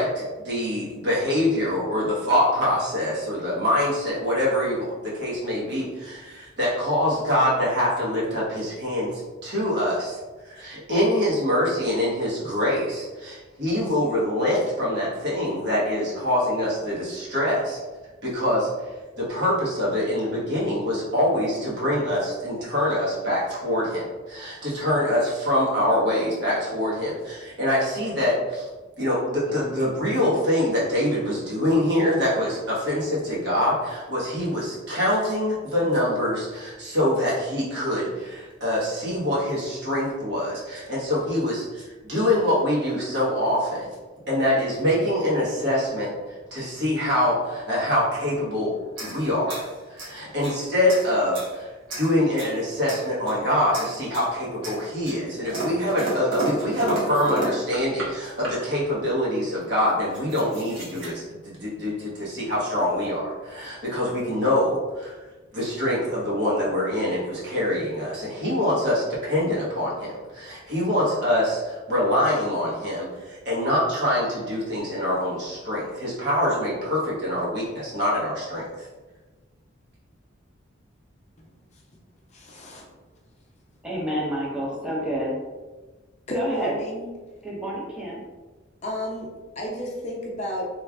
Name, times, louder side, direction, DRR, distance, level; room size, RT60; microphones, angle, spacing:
voice 1, 0.0-10.2 10.5-17.8 18.2-18.7 19.2-28.7 29.0-43.9 44.3-46.1 46.5-48.7 49.0-49.6 49.9-51.7 52.0-65.1 65.5-78.6, left 1 dB, 60° right, -6 dB, 1.2 m, -24 dB
sound 1, 48.9-50.6 50.9-51.5 51.9-52.6 52.9-53.4 53.7-54.3 54.6-58.1 58.4-58.9 59.6-59.7 59.9-61.1, right 2 dB, 75° right, 1.3 m, -32 dB
voice 2, 82.3-82.8 86.3-87.1 88.8-89.3 89.6-90.7, left 1 dB, 35° left, -2 dB, 0.5 m, -31 dB
voice 3, 83.8-85.4 86.3-86.7 87.4-88.2, right 1 dB, 5° right, -6 dB, 0.8 m, -29 dB
3.2 x 2.4 x 3.4 m, 1.2 s
head